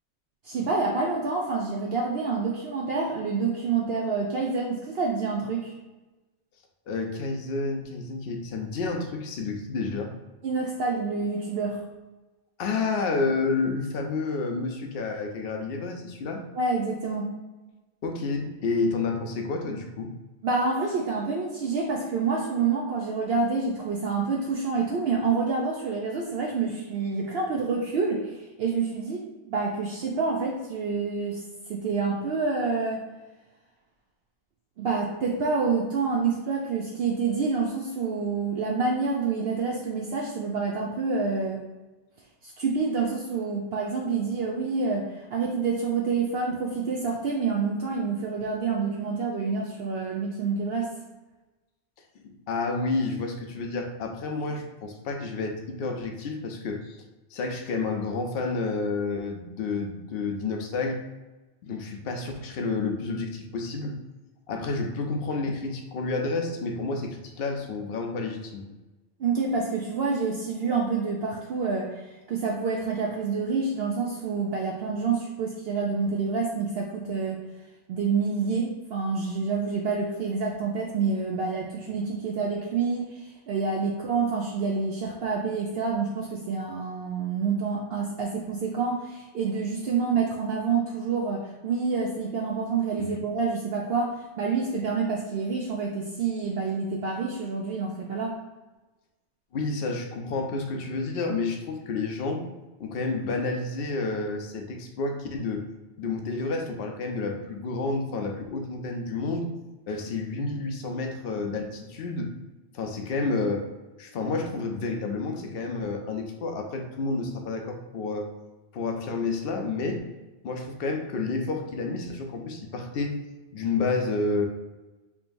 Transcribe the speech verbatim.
Je sais pas, il y a pas longtemps, enfin, j'ai regardé un documentaire, le documentaire euh, Kaizen. Est-ce que ça te dit un truc? Euh, Kaizen, Kaizen, Kaizen, ça me dit un truc, c'est de qui déjà? Inoxtag, le youtubeur. Ah, euh, le, le fameux euh, monsieur qui a, qui a gravi l'Everest, c'est celui-là? Ouais, exactement. Ok, et t'en as pensé quoi, toi, du coup? Bah, en vrai, j'étais un peu mitigée parce que moi, sur le moment, quand j'ai regardé, j'ai trouvé ça un peu touchant et tout. Mais en regardant sur les réseaux, c'est vrai que je me suis j'ai pris un peu de recul et je me suis dit, bah, que je sais pas, en fait, je- c'était un peu. euh, Bah, peut-être pas autant un exploit que ce qui a été dit, dans le sens où la manière dont il adresse le message, ça me paraît un peu euh, stupide, dans le sens où, par exemple, il dit euh, oui, euh, arrêtez d'être sur vos téléphones, profitez, sortez, mais en même temps, il nous fait regarder un documentaire de une heure sur euh, lui qui monte l'Everest. Ah oui, je vois ce que tu veux dire. Après, moi, je pense pas que je vais être hyper objectif parce que c'est vrai que je suis quand même un grand fan euh, de, de, d'Inoxtag, donc je suis pas sûr que je serai le, le plus objectif possible. Après, je peux comprendre les critiques qu'on lui adresse, mais pour moi, ces critiques-là, elles sont vraiment pas légitimes. Ok, parce que tu vois, j'ai aussi vu un peu de partout euh, que ça pouvait être un caprice de riche, dans le sens où bah, il y a plein de gens, je suppose, qui rêvent de monter l'Everest, mais que ça coûte euh, des milliers. Enfin, j- j'avoue, j'ai pas le prix exact en tête, mais euh, bah, il y a toute une équipe qui était avec lui, euh, il y a les camps, enfin, je- il y a les Sherpas à payer, et cetera. Donc je pense que c'est un montant as- assez conséquent. Et de justement mettre en avant toujours, euh, oui, euh, c'est hyper important de réaliser vos rêves, je sais pas quoi, bah lui, il se le permet parce qu'il est riche, en fait. Et si bah, il n'était pas riche, aujourd'hui, il n'en serait pas là. Oui, ça, je comprends un peu ce que tu veux dire, mais je trouve que les gens ont quand même banalisé euh, cet exploit qui est de, de monter l'Everest. On parle quand même de la plus grande, enfin, la plus haute montagne du monde. Euh, c'est huit mille huit cents mètres euh, d'altitude. Enfin, c'est quand même, euh, je- enfin, moi, je trouve véritablement que c'est quand même euh, un exploit. Après, tout le monde ne sera pas d'accord pour, euh, pour affirmer cela, mais moi, je trouve quand même que l'effort qu'il a mis, sachant qu'en plus, il partait d'une base. euh,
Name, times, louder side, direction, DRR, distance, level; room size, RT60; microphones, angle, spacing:
voice 1, 0.4-5.7 10.4-11.8 16.5-17.3 20.4-31.4 31.7-33.0 34.8-41.6 42.4-50.9 69.2-77.4 77.9-98.3, right 4 dB, 65° right, -1 dB, 0.7 m, -28 dB
voice 2, 6.9-10.1 12.6-16.4 18.0-20.1 52.2-57.0 57.3-61.0 61.6-63.9 64.5-68.7 93.0-93.1 99.5-102.5 102.8-105.7 106.0-109.5 109.9-112.3 112.7-113.6 114.0-118.3 118.7-120.1 120.4-123.2 123.5-124.5, left 3 dB, 60° left, 4 dB, 0.7 m, -30 dB
4.6 x 2.9 x 2.6 m, 1.1 s
omnidirectional pair, 1.2 m